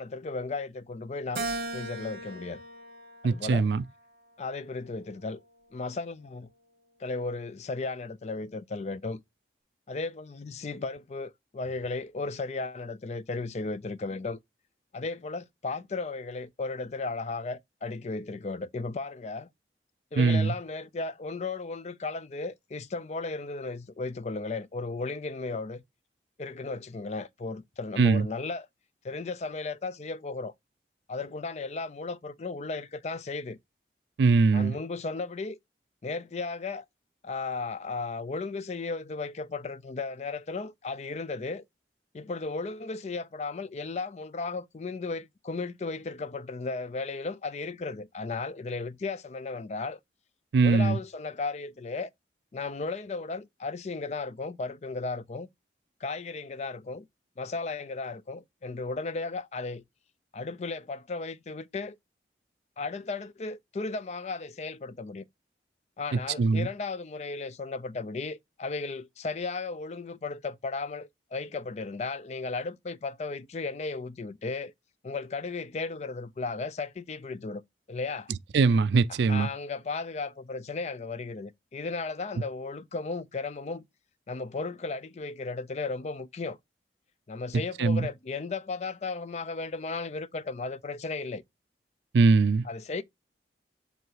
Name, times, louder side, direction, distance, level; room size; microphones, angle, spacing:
voice 1, 0.0-1.4 1.7-2.6 3.2-3.7 4.4-5.4 5.7-6.5 7.0-9.2 9.9-14.4 14.9-19.5 20.1-25.8 26.4-28.7 29.0-30.5 31.1-33.6 34.5-35.6 36.0-36.8 37.2-41.6 42.1-50.0 50.6-52.1 52.5-55.5 56.0-57.1 57.4-59.8 60.3-62.0 62.8-65.2 66.0-74.7 75.0-77.6 77.9-78.3 79.1-83.8 84.3-86.6 87.3-91.4 92.6-93.0, left 3 dB, 40° left, 0.4 m, -35 dB
Keyboard (musical), 1.4-3.8 4.4-5.7, right 2 dB, 60° right, 2.0 m, -39 dB
voice 2, 3.2-3.8 20.2-20.5 28.0-28.3 34.2-34.8 50.5-51.0 66.4-66.7 78.5-79.5 87.8-88.1 92.1-92.6, right 4 dB, 80° right, 0.4 m, -21 dB
7.7 x 2.6 x 4.6 m
head